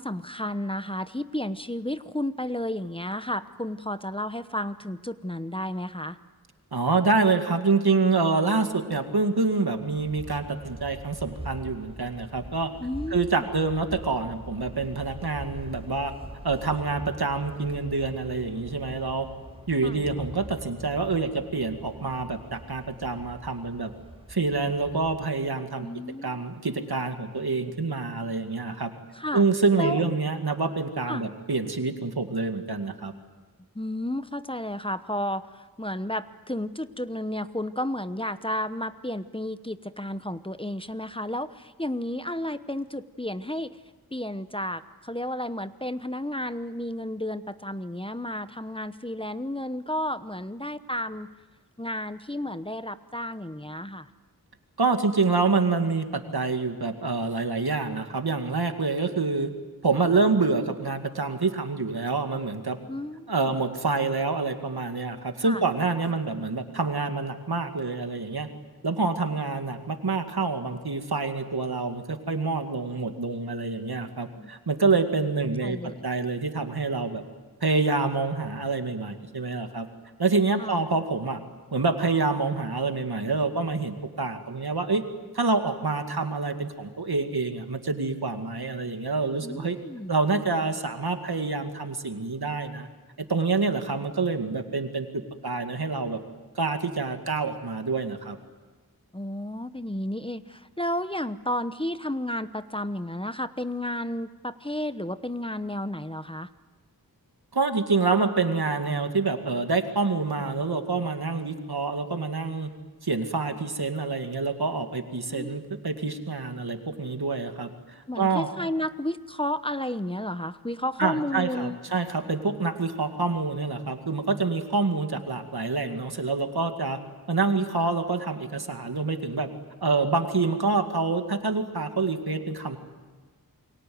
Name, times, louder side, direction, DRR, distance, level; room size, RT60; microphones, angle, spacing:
voice 1, 0.0-6.2 12.8-13.5 19.8-20.1 25.8-26.4 29.1-29.4 29.8-30.0 31.1-31.3 33.8-43.7 44.1-51.3 51.8-54.1 62.9-63.5 65.5-65.6 74.4-74.5 75.6-76.1 80.6-80.8 89.4-90.1 99.1-106.5 115.3-115.6 118.1-121.8, left 1 dB, 15° left, 12 dB, 0.9 m, -32 dB
voice 2, 6.7-12.7 13.1-16.1 16.4-19.3 19.7-23.9 24.3-25.9 26.2-28.9 29.3-33.1 54.8-59.5 59.8-62.8 63.3-68.5 68.8-75.8 76.0-77.2 77.6-79.9 80.2-81.4 81.7-85.0 85.3-89.8 90.1-92.9 93.2-96.2 96.6-98.4 107.5-112.7 113.0-117.7 118.2-118.5 121.0-127.0 127.3-129.5 129.8-132.8, right 3 dB, 80° right, 6 dB, 2.2 m, -27 dB
sound 1, 9.7-25.5, right 1 dB, 15° right, 4.9 m, -44 dB
29.0 x 23.0 x 7.8 m, 1.3 s
wide cardioid pair, 45°, 37 cm